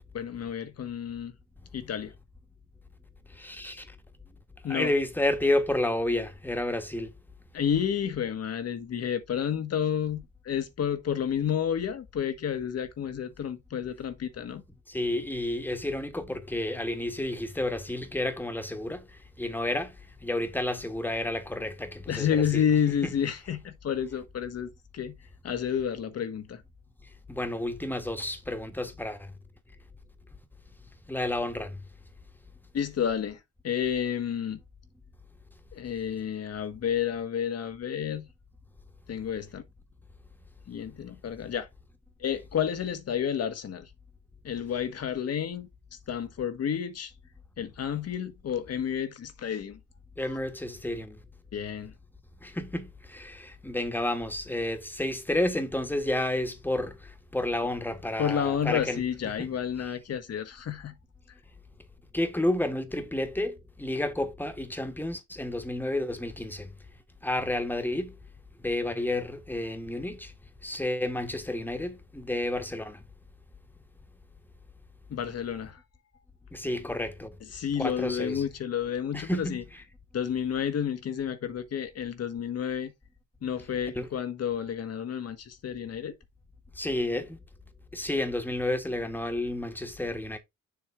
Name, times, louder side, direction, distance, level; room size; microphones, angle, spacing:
voice 1, 0.1-1.3 1.7-2.1 4.6-4.9 7.5-10.2 10.4-14.6 22.1-25.1 25.4-26.6 32.7-34.6 35.7-38.2 39.1-39.6 40.7-41.7 42.2-43.9 44.4-45.7 46.1-47.1 47.6-49.8 51.5-51.9 58.2-60.9 75.1-75.8 77.5-79.6 80.1-82.9 83.4-86.1, left 8 dB, 55° left, 1.3 m, -30 dB
voice 2, 3.4-3.8 4.7-7.1 14.9-19.0 19.4-19.9 20.2-22.6 27.3-29.2 31.1-31.8 50.2-51.2 52.4-56.9 57.3-59.0 59.4-59.5 62.1-66.7 67.2-68.1 68.6-70.3 70.6-73.0 76.5-77.3 77.8-78.4 79.1-79.8 83.9-84.1 86.8-87.4 87.9-90.4, left 1 dB, 5° left, 1.4 m, -30 dB
7.0 x 3.3 x 4.7 m
cardioid pair, 90°, 30 cm